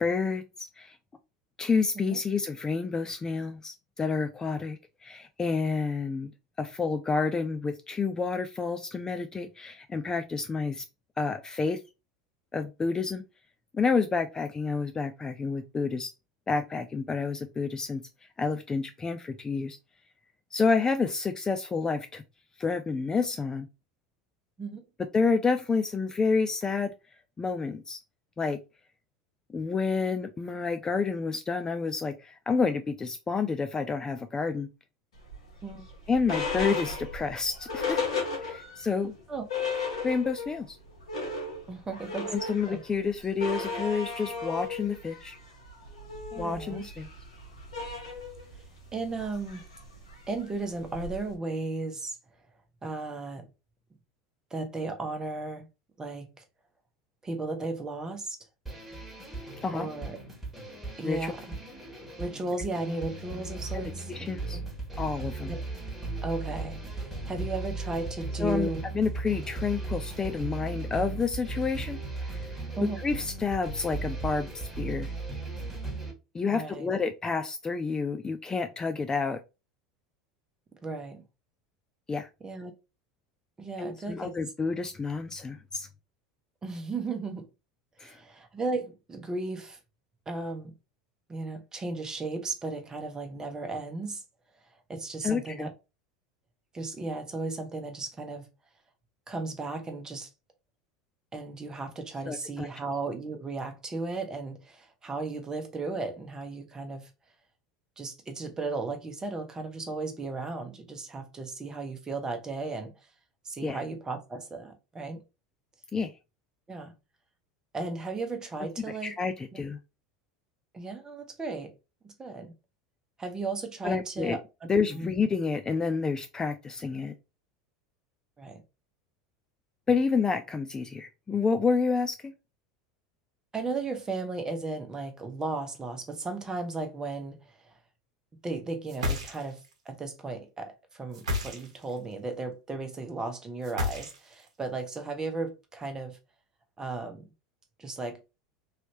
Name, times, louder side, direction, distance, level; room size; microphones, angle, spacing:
voice 1, 0.0-1.0 1.6-6.3 6.6-10.8 11.2-11.8 12.5-13.2 13.7-16.1 16.5-18.0 18.4-19.8 20.5-22.2 22.6-23.7 25.1-26.9 27.4-28.0 28.4-28.6 29.5-34.7 36.1-39.1 40.0-40.8 42.3-45.4 46.4-47.1 59.6-59.9 61.0-61.3 63.7-63.8 64.1-64.6 65.0-65.5 68.4-72.4 73.0-75.1 76.3-79.4 82.1-82.3 83.8-85.9 88.0-88.2 95.2-95.7 102.3-102.7 113.6-113.8 115.9-116.1 119.0-119.8 123.8-124.4 124.7-127.1 129.9-132.3, left 4 dB, 20° left, 0.4 m, -29 dB
sound 1, 35.3-38.9 39.2-39.3 39.5-40.6 40.9-51.3, left 4 dB, 85° left, 1.2 m, -35 dB
voice 2, 41.7-42.3 42.7-42.8 46.3-46.9 48.9-49.6 50.3-52.2 52.8-53.5 54.5-55.7 56.0-56.4 57.2-58.4 59.7-60.2 61.0-61.6 62.2-64.7 65.5-65.6 66.2-68.8 72.8-73.0 76.5-76.9 80.8-81.2 82.4-82.7 83.6-84.3 86.6-87.5 88.0-89.8 90.3-90.7 91.3-94.2 94.9-95.7 96.7-98.5 99.3-100.3 101.3-107.1 108.0-112.9 113.4-115.2 116.7-116.9 117.7-119.2 119.5-119.6 120.7-121.7 122.0-122.5 123.2-124.7 124.9-125.1 128.4-128.6 133.5-137.5 138.4-146.2 146.8-147.3 147.8-148.2, right 3 dB, 20° right, 1.0 m, -35 dB
sound 2, 58.7-76.1, right 3 dB, 5° right, 1.6 m, -37 dB
sound 3, 138.9-139.7 141.1-142.0 143.6-144.5, left 2 dB, 80° right, 0.9 m, -31 dB
3.2 x 2.8 x 2.9 m
hypercardioid pair, 85°, 3 cm